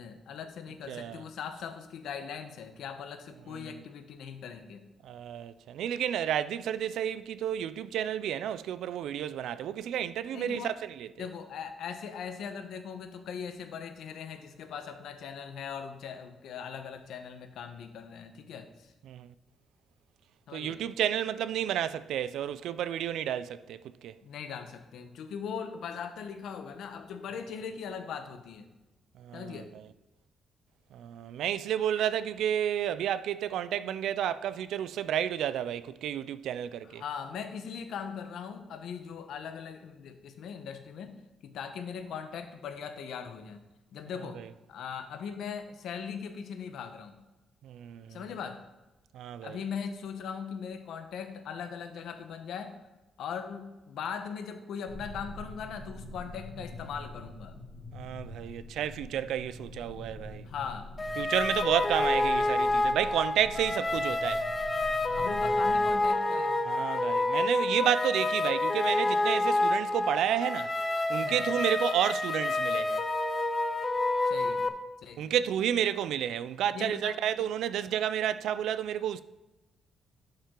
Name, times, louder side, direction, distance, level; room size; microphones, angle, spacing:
voice 1, 0.0-4.9 10.0-10.7 11.2-18.9 20.5-20.8 24.2-28.7 29.3-29.7 36.8-43.6 43.9-44.4 44.7-47.2 48.1-48.6 49.4-52.8 53.2-57.6 60.4-60.9 65.0-66.7 71.2-71.5 74.3-74.7 75.0-75.3 76.7-77.2, left 7 dB, 75° left, 0.9 m, -40 dB
voice 2, 0.9-1.2 3.5-3.8 5.0-11.1 19.1-19.3 20.5-24.2 29.2-29.6 30.9-37.0 44.3-44.5 47.6-48.2 49.1-49.6 57.9-60.5 61.2-64.5 66.7-70.7 71.1-73.1 75.2-79.2, right 10 dB, 85° right, 0.4 m, -31 dB
sound 1, 54.9-66.1, left 2 dB, 5° left, 1.9 m, -45 dB
sound 2, 61.0-74.7, left 2 dB, 20° left, 0.5 m, -28 dB
11.5 x 5.5 x 3.7 m
cardioid pair, 145°, 0 cm